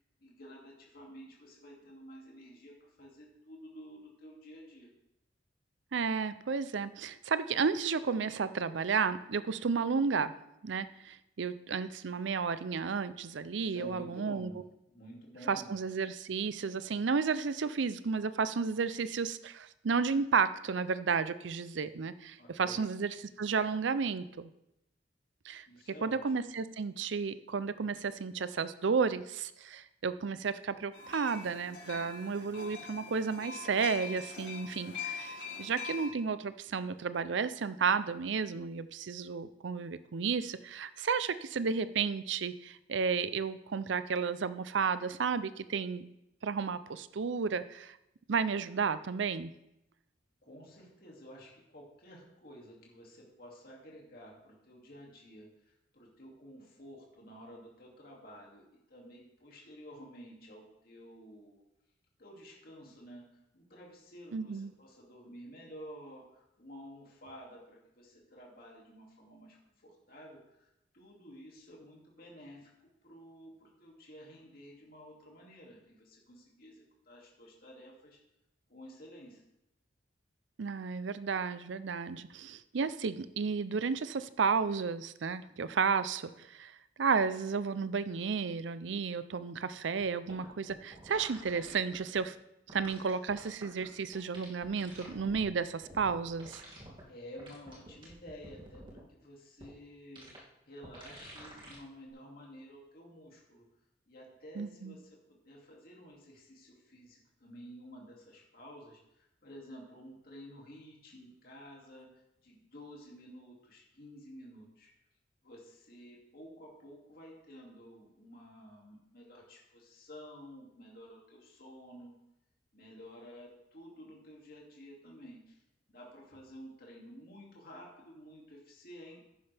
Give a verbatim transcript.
E gradativamente você vai tendo mais energia para fazer tudo do do teu dia a dia. É, pois é. Sabe que antes de eu começar a trabalhar, eu costumo alongar, né. Eu antes uma meia horinha antes ali, Isso é eu muito bom, alongo, muito bom faço uns mesmo. exercícios, assim, não exercício físico, mas eu faço uns exercícios não de impacto, na verdade, eu quis dizer, né. Eu Ok, faço uns exercícios de alongamento. Porque isso é quando eu ótimo. comecei a sentir quando eu comecei a sentir essas dores, eu comecei a ficar preocupada, né, pra não evoluir pra uma coisa mais séria, assim, enfim. Já que não tem outra opção, meu trabalho é sentada mesmo e eu preciso conviver com isso, você acha que se de repente, eh, eu comprar aquelas almofadas, sabe, que tem para arrumar a postura, vai me ajudar também? Com certeza, eu acho que qualquer coisa que você possa agregar para o teu dia a dia, para o teu conforto na hora do teu trabalho e também posteriormente ao teu teu descanso, né, um travesseiro que você Uhum. possa dormir melhor, uma almofada para que você trabalhe de uma forma mais confortável, tudo isso é muito benéfico para o para o teu dia render de uma outra maneira e você conseguir executar as tuas tarefas com excelência. Ah, é verdade, verdade. E assim, e durante essas pausas, né, que eu faço, ah, às vezes eu vou no banheiro ali, eu tomo um café, alguma coisa. Você acha interessante se eu f- também colocasse esses exercícios de alongamento no meio dessas pausas? É uma ótima ideia, até para que você relaxe de uma melhor maneira o teu músculo. E até se Uhum. você puder fazer um exercício físico também em uma dessas pausas, por exemplo, um treino HIIT em casa de doze minutos, quinze minutos. Você pouco a pouco vai tendo uma melhor disposição, melhora o teu sono, melhora tudo no teu dia a dia também. Dá para fazer um treino muito rápido, muito eficiente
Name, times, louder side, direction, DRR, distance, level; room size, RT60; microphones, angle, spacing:
voice 1, 0.2-4.9 13.5-14.6 14.9-15.8 22.3-22.9 25.7-26.2 50.4-61.6 62.2-78.2 78.7-79.4 97.1-100.3 100.7-103.6 104.1-105.0 105.3-112.1 112.4-114.9 115.4-122.1 122.7-125.6 125.9-129.2, equal, 55° left, -2 dB, 2.4 m, -52 dB
voice 2, 5.9-10.3 10.6-14.5 15.5-24.5 25.4-25.7 26.0-46.1 46.4-48.0 48.3-49.5 64.3-64.7 80.6-86.7 87.0-92.4 92.7-96.6 104.6-104.9, right 5 dB, 80° right, 14 dB, 0.5 m, -32 dB
sound 1, 30.9-36.1, left 6 dB, 85° left, 4.2 m, -43 dB
sound 2, 90.0-90.1 90.3-92.2 92.7-93.9 94.1-95.5 95.8-97.0 97.4-99.0 99.6-99.7 100.2-100.4 100.8-101.8 102.1-102.2, right 1 dB, 25° right, 2.5 m, -50 dB
11.0 x 10.0 x 3.4 m, 0.85 s
head